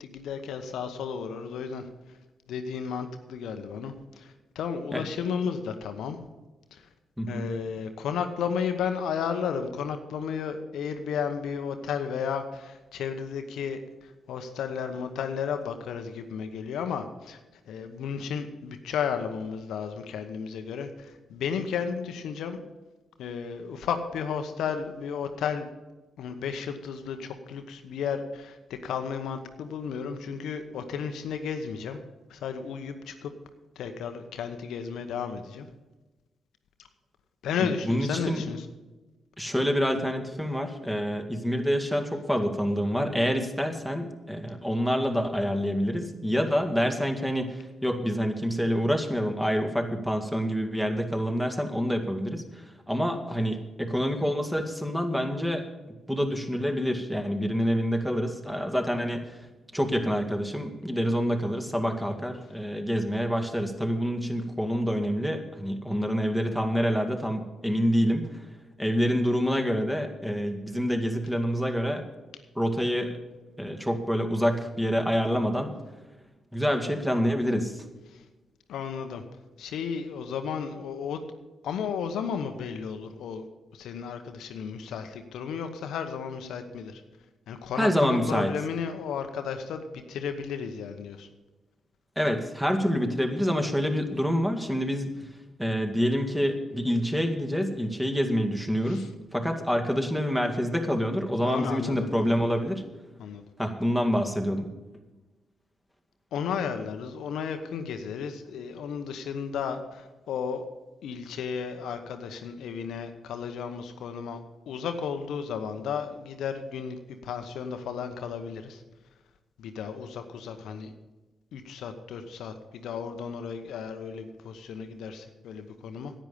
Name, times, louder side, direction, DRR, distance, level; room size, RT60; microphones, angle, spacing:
voice 1, 0.0-1.9 2.5-6.2 6.7-6.8 7.3-17.4 17.7-22.6 23.2-25.7 26.2-32.0 32.3-33.3 33.8-35.7 37.4-38.6 78.1-78.2 78.7-79.2 79.6-81.2 81.6-83.5 83.7-87.0 87.5-91.3 98.9-99.1 101.4-102.5 103.2-103.4 106.3-110.6 111.0-114.4 114.7-118.8 119.6-120.9 121.5-126.1, left 7 dB, 70° left, 7 dB, 0.9 m, -33 dB
voice 2, 7.2-7.5 37.8-38.4 39.4-55.6 56.1-59.5 59.7-68.5 68.8-72.1 72.6-73.2 73.6-75.7 76.5-77.8 87.8-88.5 92.2-95.3 95.6-102.8 103.6-104.7, equal, 5° right, 4 dB, 2.2 m, -27 dB
10.5 x 8.9 x 8.5 m, 1.1 s
hypercardioid pair, 40°, 0 cm